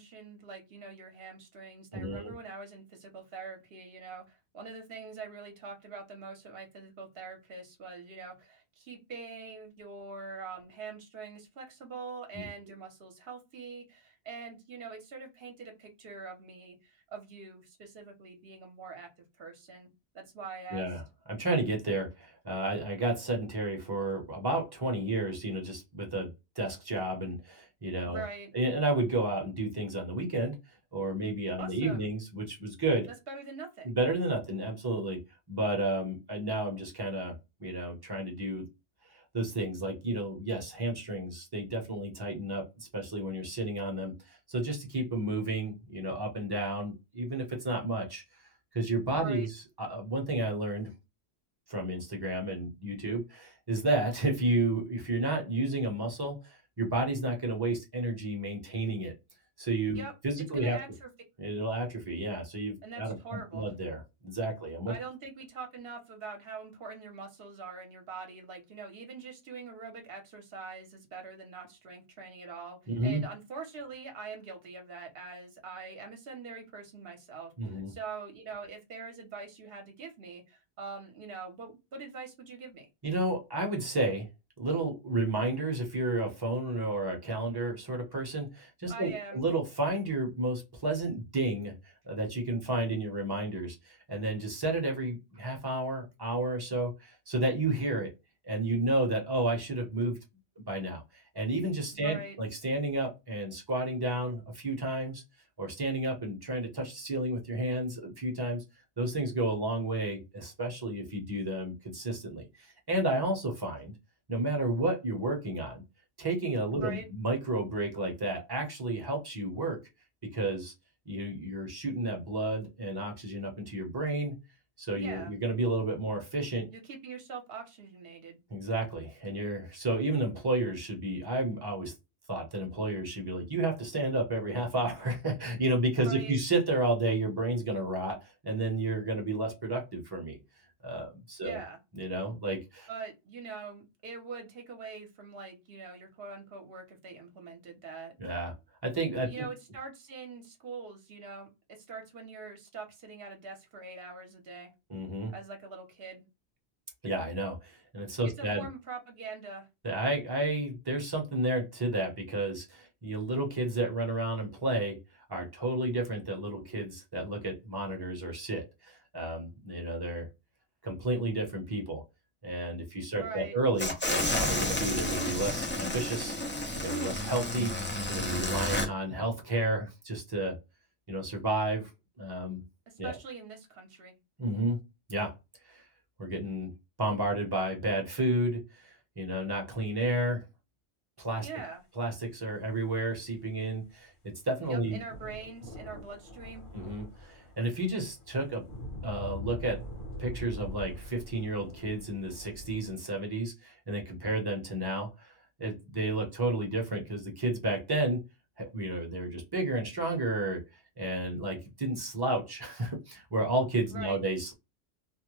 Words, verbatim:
mentioned, like, you know, your hamstrings. I remember when I was in physical therapy, you know, one of the things I really talked about the most with my physical therapist was, you know, keeping your um, hamstrings flexible and your muscles healthy. And, you know, it sort of painted a picture of me, of you specifically being a more active person. That's why I Yeah, asked. I'm trying to get there. Uh, I, I got sedentary for about twenty years, you know, just with a desk job and, you know, Right. and, and I would go out and do things on the weekend or maybe on the Awesome. evenings, which was good. That's better than nothing. Better than nothing, absolutely. But um, I, now I'm just kind of, you know, trying to do those things like, you know, yes, hamstrings, they definitely tighten up, especially when you're sitting on them. So just to keep them moving, you know, up and down, even if it's not much, because your Right. body's uh, uh, one thing I learned from Instagram and YouTube is that if you if you're not using a muscle, your body's not going to waste energy maintaining it. So you Yep. It's physically gonna have to atrophy, it'll atrophy, yeah. So you've and got that's to pump horrible. blood there. Exactly. And I what don't think we talk enough about how important your muscles are in your body. Like, you know, even just doing aerobic exercise is better than not strength training at all. And Mhm, unfortunately, I am guilty of that as I am a sedentary person myself. mhm. So, you know, if there is advice you had to give me, um, you know, what what advice would you give me? You know, I would say little reminders if you're a phone or a calendar sort of person, just I a am. little find your most pleasant ding uh, that you can find in your reminders, and then just set it every half hour, hour or so, so that you hear it and you know that, "Oh, I should have moved by now." And even just stand Right. like standing up and squatting down a few times or standing up and trying to touch the ceiling with your hands a few times, those things go a long way, especially if you do them consistently. And I also find no matter what you're working on, taking a little Right. micro break like that actually helps you work because you you're shooting that blood and oxygen up into your brain, so you're Yeah. you're gonna be a little bit more efficient. You're keeping yourself oxygenated. Exactly, and you're so even employers should be I'm always thought that employers should be like, "You have to stand up every half hour," you know, because if you Right. sit there all day, your brain's gonna rot, and then you're gonna be less productive for me. Um, so, Yeah. you know, like But, you know, it would take away from, like, you know, your quote unquote work if they implemented that. yeah, I think I But, you know, think it starts in schools, you know, it starts when you're stuck sitting at a desk for eight hours a day mhm. as like a little kid. Yeah, I know, and it's so It's a sad. form of propaganda. Yeah, I I there's something there to that because you little kids that run around and play are totally different than little kids that look at monitors or sit. Um, you know, they're completely different people, and if you start that Right. early, they're gonna be less ambitious, they're gonna be less healthy, they're gonna be relying on healthcare just to, you know, survive. Um, yeah. Especially in this country. Mhm. Yeah. We're getting bombarded by bad food, you know, not clean air, plastic Yeah. plastics are everywhere seeping in. It's Yep, in definitely our brains, in our bloodstream. mhm, and if you just took a a look at pictures of, like, fifteen-year-old kids in the sixties and seventies and then compared them to now, it they look totally different because the kids back then, ha you know, they were just bigger and stronger and, like, didn't slouch, where all kids Right. nowadays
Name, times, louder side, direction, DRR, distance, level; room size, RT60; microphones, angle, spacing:
voice 1, 0.0-19.1 19.4-19.9 20.1-20.9 28.0-28.5 31.6-32.1 33.1-33.9 49.1-49.5 59.9-60.1 60.5-61.1 62.8-63.7 64.9-82.9 88.9-89.4 101.9-102.4 116.7-117.1 125.0-125.3 126.7-128.4 136.0-136.4 141.4-141.8 142.9-148.2 149.2-154.7 155.3-156.2 158.2-159.7 173.1-173.6 182.9-184.2 191.4-191.8 194.7-196.6 213.9-214.2, right 5 dB, 65° right, 4 dB, 1.0 m, -44 dB
voice 2, 1.9-2.3 12.3-12.5 20.7-21.0 21.3-26.3 26.6-28.2 28.5-30.5 30.9-33.1 33.8-35.2 35.5-37.3 37.6-38.6 39.3-42.6 42.9-48.2 48.7-50.9 51.7-59.1 59.6-60.8 61.4-64.9 72.9-73.2 77.6-77.9 83.0-84.3 84.6-91.7 92.0-93.8 94.1-98.1 98.4-100.2 100.7-101.0 101.3-105.2 105.6-108.6 109.0-112.5 112.9-113.9 114.3-115.8 116.2-119.8 120.2-120.7 121.1-124.3 124.8-126.7 128.5-131.9 132.3-140.4 140.8-141.6 141.9-142.9 148.2-148.5 148.8-149.5 154.9-155.3 157.0-158.7 159.8-165.0 165.3-170.3 170.8-172.0 172.4-176.4 176.7-177.7 178.1-180.6 181.1-181.9 182.2-182.6 183.0-183.2 184.4-184.8 185.1-185.3 185.7-185.8 186.2-186.7 187.0-190.4 191.2-191.5 192.0-195.0 196.7-198.6 199.0-199.8 200.2-205.3 205.6-208.2 208.6-210.6 211.0-214.5, right 2 dB, 25° right, 1 dB, 0.8 m, -31 dB
sound 1, 173.8-178.9, left 1 dB, 20° left, 0.3 m, -31 dB
sound 2, 193.9-202.9, left 1 dB, 55° left, 1.1 m, -43 dB
2.5 x 2.1 x 2.9 m, 0.24 s
omnidirectional pair, 1.1 m